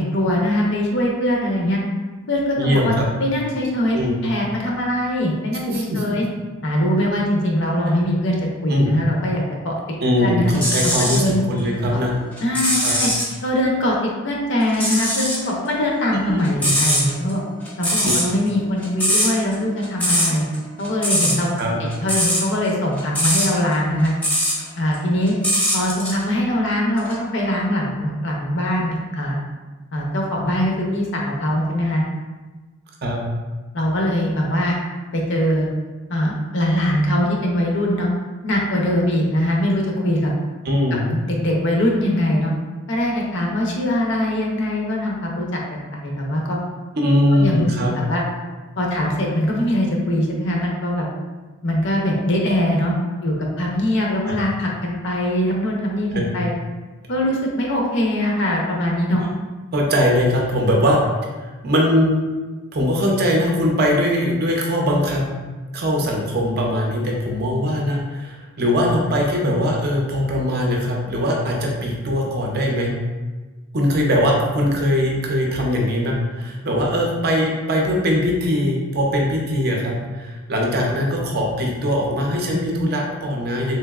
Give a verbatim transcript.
กลัวนะคะไปช่วยเพื่อนอะไรเงี้ยเพื่อนก็จะเยี่บอกว่ายมครับไปนั่งเฉยอืมๆแอบมาทำอะไรไปนั่งเฉยๆหารู้ไหมว่าจริงๆแล้วเราไม่มีเพื่อนจะคุยอืมนะคะเราก็อยากจะเกาะติดอืมเพื่อนนะคะเข้าใจความรู้เราก็เดินสึกคุณเลยครับนะอาใช่ครับๆเราเดินเกาะติดเพื่อนแจมนะคะเพื่อนก็บอกมาเดินตามทำไมอะไรอย่างเงี้ยก็เราก็บอกว่าเราไม่มีคนคุยด้วยเราไม่รู้จะทำอะไรเขาก็เลยเห็นเราครับเห็นเขาอย่างงี้เขาก็เลยส่งผักมาให้เราล้างนะคะ อ่าทีนี้พอส่งผักมาให้เราล้างเราก็ต้องไปล้างหลังหลังบ้านอ่าอ่าเจ้าของบ้านก็คือพี่สาวเขาใช่ไหมคะครับเราก็เลยแบบว่าไปเจออ่าหลานๆเขาที่เป็นวัยรุ่นเนาะหนักกว่าเดิมอีกนะคะไม่รู้จะคุยกับอืมกับเด็กๆวัยรุ่นยังไงเนาะก็ได้แต่ถามว่าชื่ออะไรยังไงก็ทำความรู้จักกันไปแต่ว่าก็อืมก็ยังรู้ครับสึกแบบว่าพอถามเสร็จมันก็ไม่มีอะไรจะคุยใช่ไหมคะมันก็แบบมันก็แบบ dead air เนาะอยู่กับความเงียบแล้วก็ล้างผักกันไปทำนู่นทำนี่กันไปก็รู้สึกไม่โอเคอะค่ะประมาณนี้เนาะเข้าใจเลยครับผมแบบว่ามันผมก็เข้าใจนะคุณไปด้วยด้วยข้อบังคับเข้าสังคมประมาณนี้แต่ผมมองว่านะหรือว่าเราไปแค่แบบว่าเออพอประมาณน่ะครับหรือว่าอาจจะปลีกตัวก่อนได้ไหมคุณเคยแบบว่าคุณเคยเคยทำอย่างงี้ไหมแบบว่าเออไปไปเพื่อเป็นพิธีพอเป็นพิธีอะครับหลังจากนั้นก็ขอปลีกตัวออกมาให้ฉันมีธุระก่อนนะอย่าง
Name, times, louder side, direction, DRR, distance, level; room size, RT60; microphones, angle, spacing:
voice 1, 0.0-1.8 2.3-2.9 3.2-6.2 6.6-9.7 10.2-10.5 10.8-11.5 11.9-12.0 12.4-13.1 13.4-17.4 17.8-20.4 20.8-21.5 22.0-24.1 24.8-25.4 25.7-29.4 29.9-32.0 33.7-34.8 35.1-35.7 36.1-38.1 38.4-40.3 41.1-42.5 42.9-46.6 47.3-48.2 48.8-51.1 51.6-52.9 53.2-56.5 57.1-59.3, left 1 dB, 55° left, -1 dB, 0.6 m, -22 dB
voice 2, 2.6-3.0 3.9-4.1 5.7-6.0 8.7-8.9 10.0-11.2 11.5-12.2 12.8-13.0 16.3-16.4 18.0-18.1 21.6-21.8 33.0-33.2 40.6-41.1 46.9-47.9 56.1-56.3 59.2-59.4 59.7-61.0 61.4-62.3 62.7-65.2 65.7-72.9 73.7-83.8, equal, 45° right, -1 dB, 0.5 m, -21 dB
sound 1, 10.5-11.3 11.7-13.3 14.7-15.5 15.8-24.7 24.9-26.2 27.0-27.1, equal, 5° left, 0.5 m, -22 dB
3.2 x 2.7 x 2.3 m, 1.3 s
head